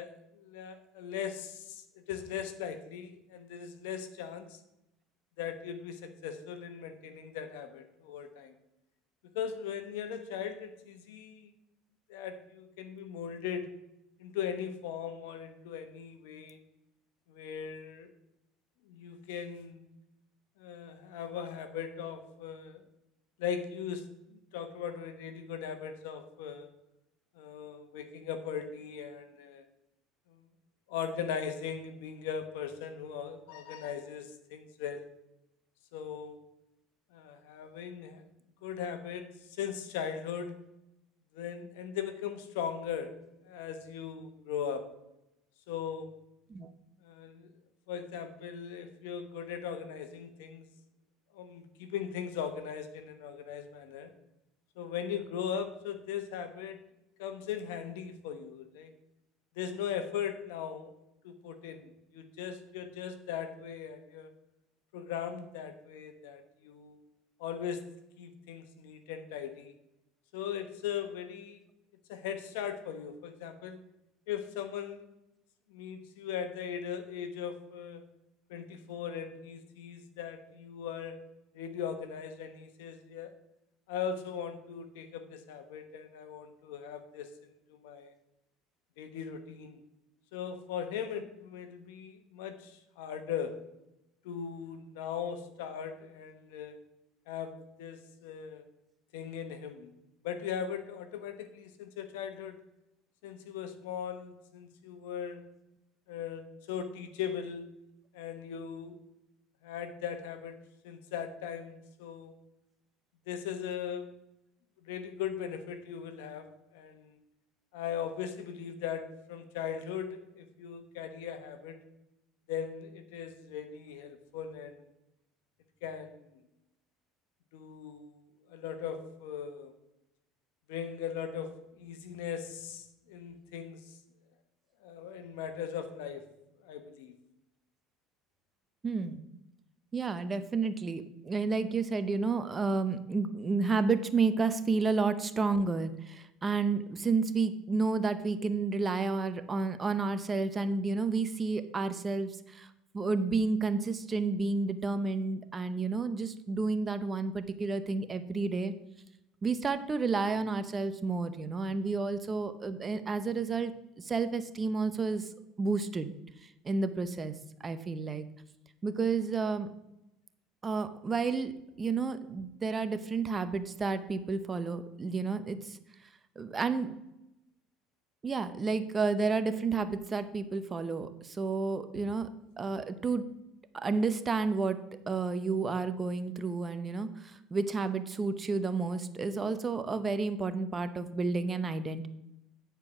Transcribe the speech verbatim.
la- less it is less likely and there is less chance that you'll be successful in maintaining that habit over time. Because when you're a child, it's easy that you can be molded into any form or into any way where you can uh, have a habit of, uh, like you s- talked about really good habits of uh, uh, waking up early and uh, um, organizing, being a person who or- organizes things well. So, uh, having good habits since childhood, then and they become stronger as you grow up. So, uh, for example, if you're good at organizing things, um, keeping things organized in an organized manner, so when you grow up, so this habit comes in handy for you. Like there's no effort now to put in. You just you're just that way, and you're programmed that way that you always keep things neat and tidy. So it's a very it's a head start for you. For example, if someone meets you at the age age of uh, twenty-four and he sees that you are really organized and he says, yeah, I also want to take up this habit and I want to have this into my daily routine. So for him, it will be much harder to now start and uh, have this uh, thing in him. But you have it automatically since your childhood, since you were small, since you were uh, so teachable, and you had that habit since that time. So this is a really good benefit you will have, and I obviously believe that from childhood, if you carry a habit, then it is really helpful and it can do a lot of uh, bring a lot of easiness in things uh, in matters of life, I believe. Hmm. Yeah, definitely. Uh, Like you said, you know, um, g- habits make us feel a lot stronger. And since we know that we can rely our, on, on ourselves, and, you know, we see ourselves for being consistent, being determined, and, you know, just doing that one particular thing every day, we start to rely on ourselves more, you know, and we also, uh, eh, as a result, self esteem also is boosted in the process, I feel like. Because um, uh, while you know there are different habits that people follow, you know it's and yeah, like uh, there are different habits that people follow. So you know uh, to understand what uh, you are going through, and you know which habit suits you the most, is also a very important part of building an identity.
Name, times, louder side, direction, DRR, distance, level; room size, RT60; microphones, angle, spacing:
voice 1, 0.0-4.6 5.4-8.6 9.3-11.5 12.1-13.7 14.2-16.6 17.3-18.1 18.9-19.9 20.6-22.8 23.4-26.7 27.3-29.7 30.3-30.4 30.9-35.1 35.9-36.4 37.1-38.2 38.6-40.5 41.3-43.1 43.4-44.8 45.7-46.1 47.0-47.5 47.9-50.7 51.3-54.1 54.8-56.8 57.2-58.9 59.6-60.9 61.2-64.3 64.9-67.0 67.4-67.8 68.2-69.7 70.3-71.6 72.1-73.8 74.3-75.1 75.7-78.0 78.5-81.2 81.5-83.3 83.9-88.1 89.0-89.8 90.3-93.6 94.2-96.8 97.3-97.5 97.8-98.6 99.1-99.9 100.2-102.6 103.2-105.4 106.1-107.7 108.1-109.0 109.6-110.6 110.8-112.3 113.3-114.1 114.8-116.5 116.7-117.2 117.7-121.8 122.5-124.8 125.8-126.2 127.5-128.2 128.5-129.7 130.7-131.5 131.8-134.0 134.8-136.2 136.6-137.1, left 8 dB, 85° left, 9 dB, 1.0 m, -39 dB
voice 2, 138.8-139.3 139.9-152.7 152.9-158.7 159.4-163.7 164.0-165.3 165.6-166.1 166.4-167.3 167.6-168.2 168.8-169.7 170.6-171.5 171.8-175.8 176.4-177.0 178.2-182.3 182.6-183.3 183.7-184.8 185.1-192.1, right 4 dB, 25° right, 11 dB, 0.7 m, -31 dB
9.6 x 4.5 x 6.0 m, 0.90 s
supercardioid pair, 115°, 0 cm